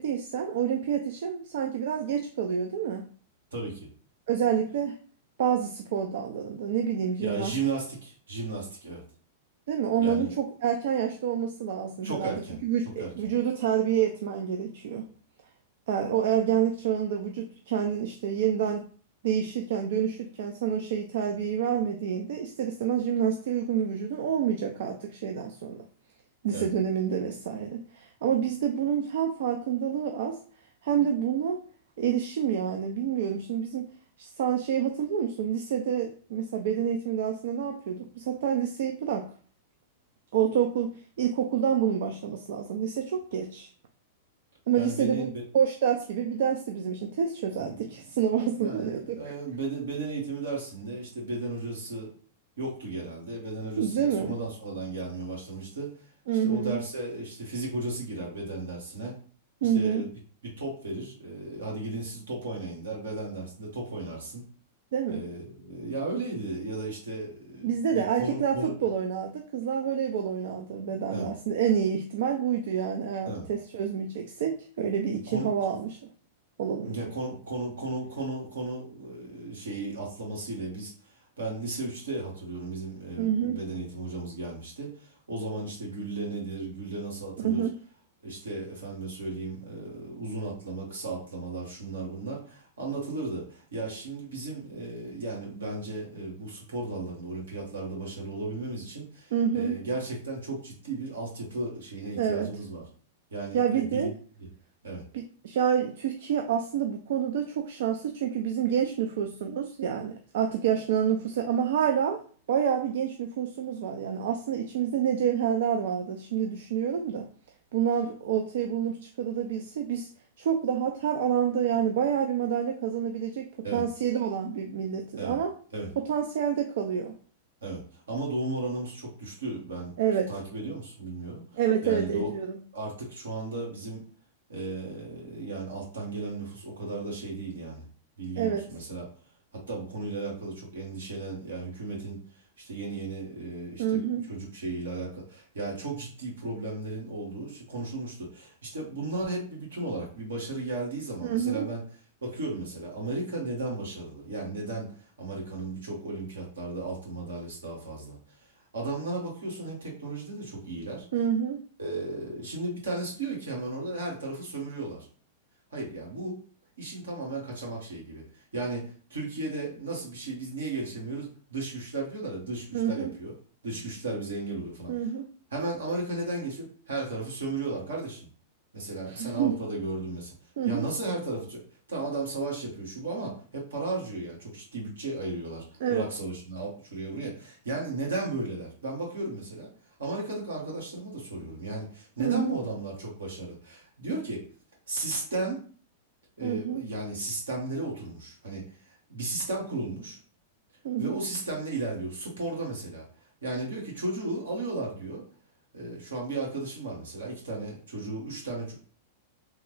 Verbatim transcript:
değilsem olimpiyat için sanki biraz geç kalıyor değil mi? Tabii ki. Özellikle bazı spor dallarında ne bileyim Ya jimnastik jimnastik, jimnastik evet. değil mi? Onların Yani çok erken yaşta olması lazım çok herhalde. erken, Çünkü çok vüc- erken. vücudu terbiye etmen gerekiyor. Yani o ergenlik çağında vücut kendini işte yeniden değişirken, dönüşürken sen o şeyi terbiyeyi vermediğinde ister istemez jimnastiğe uygun bir vücudun olmayacak artık şeyden sonra. Lise Evet. döneminde vesaire. Ama bizde bunun hem farkındalığı az hem de buna erişim yani bilmiyorum. Şimdi bizim sen şeyi hatırlıyor musun? Lisede mesela beden eğitimi dersinde ne yapıyorduk? Biz hatta liseyi bırak. Ortaokul, ilkokuldan bunun başlaması lazım. Lise çok geç. Ama Yani lisede bu beni be- boş ders gibi bir dersti bizim için. Test çözerdik. Sınav yani hazırlanıyorduk. e, beden, beden eğitimi dersinde işte beden hocası yoktu genelde. Beden Değil hocası mi? sonradan sonradan gelmeye başlamıştı. Hı İşte o hı. derse işte fizik hocası girer beden dersine. Hı İşte hı. bir, bir top verir. E, hadi gidin siz top oynayın der. Beden dersinde top oynarsın. Değil E, mi? Ya öyleydi. Ya da işte Bizde de bir konu, erkekler konu futbol oynardı, kızlar voleybol oynardı beden evet, dersinde. En iyi ihtimal buydu yani eğer evet. test çözmeyeceksek. Öyle bir iki hava Konu, almış olalım ya yani. konu, konu, konu, konu, konu e, şeyi atlamasıyla biz ben lise üçte hatırlıyorum bizim Hı e, hı. beden eğitimi hocamız gelmişti. O zaman işte gülle nedir, gülle nasıl Hı atılır, hı. işte efendime söyleyeyim e, uzun atlama, kısa atlamalar, şunlar bunlar anlatılırdı. Ya şimdi bizim e, yani bence e, bu spor dallarında olimpiyatlarda başarılı olabilmemiz için Hı hı. e, gerçekten çok ciddi bir altyapı şeyine Evet. ihtiyacımız var. Yani Ya bir e, de bilim, evet, Bir, yani Türkiye aslında bu konuda çok şanslı çünkü bizim genç nüfusumuz yani artık yaşlanan nüfusu ama hala bayağı bir genç nüfusumuz var yani aslında içimizde ne cevherler vardı şimdi düşünüyorum da bunlar ortaya bulunup çıkarılabilse biz çok rahat her alanda yani bayağı bir madalya kazanabilecek evet, potansiyeli olan bir milletiz evet, ama evet, potansiyelde kalıyor. evet. Ama doğum oranımız çok düştü. Ben Evet, takip ediyor musun bilmiyorum. evet evet Yani doğu ediyorum. artık şu anda bizim e, yani alttan gelen nüfus o kadar da şey değil yani. Bilgin olsun. Evet. Mesela hatta bu konuyla alakalı çok endişelen yani hükümetin işte yeni yeni e, Hı işte hı. çocuk şeyiyle alakalı yani çok ciddi problemlerin olduğu şey konuşulmuştu. İşte bunlar hep bir bütün olarak bir başarı geldiği zaman Hı mesela hı. ben bakıyorum mesela Amerika neden başarılı? Yani neden Amerika'nın birçok olimpiyatlarda altın madalyası daha fazla? Adamlara bakıyorsun hem teknolojide de çok iyiler. Hı hı. Ee, şimdi bir tanesi diyor ki hemen orada her tarafı sömürüyorlar. Hayır yani bu işin tamamen kaçamak şeyi gibi. Yani Türkiye'de nasıl bir şey biz niye gelişemiyoruz? Dış güçler diyorlar ya dış Hı güçler hı. yapıyor. Dış güçler bize engel oluyor falan. Hı hı. Hemen Amerika neden geçiyor? Her tarafı sömürüyorlar kardeşim. Mesela sen Avrupa'da gördün mesela. Hı Ya hı. nasıl her tarafı sömürüyor? Tamam adam savaş yapıyor şu bu ama hep para harcıyor yani. Çok ciddi bütçe ayırıyorlar. Irak Evet. Savaşı'na al şuraya buraya. Yani neden böyleler? Ben bakıyorum mesela. Amerika'daki arkadaşlarıma da soruyorum. Yani Hı neden hı. bu adamlar çok başarılı? Diyor ki sistem Hı e, hı. yani sistemlere oturmuş. Hani bir sistem kurulmuş Hı ve hı. o sistemle ilerliyor. Sporda mesela. Yani diyor ki çocuğu alıyorlar diyor. E, şu an bir arkadaşım var mesela. iki tane çocuğu, üç tane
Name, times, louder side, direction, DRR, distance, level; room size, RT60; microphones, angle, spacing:
voice 1, 0.0-3.1 4.3-5.0 5.4-7.5 9.7-12.3 12.6-15.1 15.9-18.9 19.2-25.8 26.4-30.4 30.8-31.6 32.0-33.9 34.2-39.3 40.3-43.7 44.7-49.3 53.8-54.4 56.3-56.8 59.6-60.1 64.9-65.2 67.6-76.0 76.6-77.1 83.2-83.6 87.4-87.7 99.3-99.8 102.2-102.5 103.5-104.1 105.1-112.2 112.5-117.3 117.7-120.1 120.4-125.5 126.0-127.1 130.0-130.3 131.5-132.6 138.4-138.7 143.8-144.3 151.2-151.7 161.1-161.6 172.7-173.1 174.9-175.3 179.1-179.5 180.6-180.9 185.8-186.1 192.2-192.6 196.4-196.8 200.8-201.2, right 8 dB, 70° right, 5 dB, 0.3 m, -28 dB
voice 2, 3.5-3.9 7.2-9.0 10.0-10.3 12.0-12.6 13.0-13.1 26.5-26.7 44.7-45.4 47.6-47.8 48.6-52.1 52.6-56.0 56.4-59.2 59.6-60.1 60.4-64.4 65.1-68.8 71.1-71.3 73.2-73.5 75.3-75.7 76.8-87.7 88.2-102.8 103.3-104.1 104.8-105.0 123.6-123.8 125.2-125.4 125.7-125.9 127.6-129.9 130.3-131.4 131.8-132.3 132.7-134.0 134.5-137.9 138.2-139.1 139.5-142.2 142.6-151.8 152.2-154.9 155.2-161.0 161.8-165.1 165.7-166.4 166.8-173.3 173.6-174.9 175.5-178.3 178.7-180.3 180.6-189.7 190.0-194.5 194.9-195.6 196.4-200.2 201.0-203.1 203.4-205.2 205.7-208.7, right 2 dB, 85° right, -2 dB, 1.3 m, -35 dB
3.4 x 2.0 x 3.1 m, 0.43 s
hypercardioid pair, 110°, 0 cm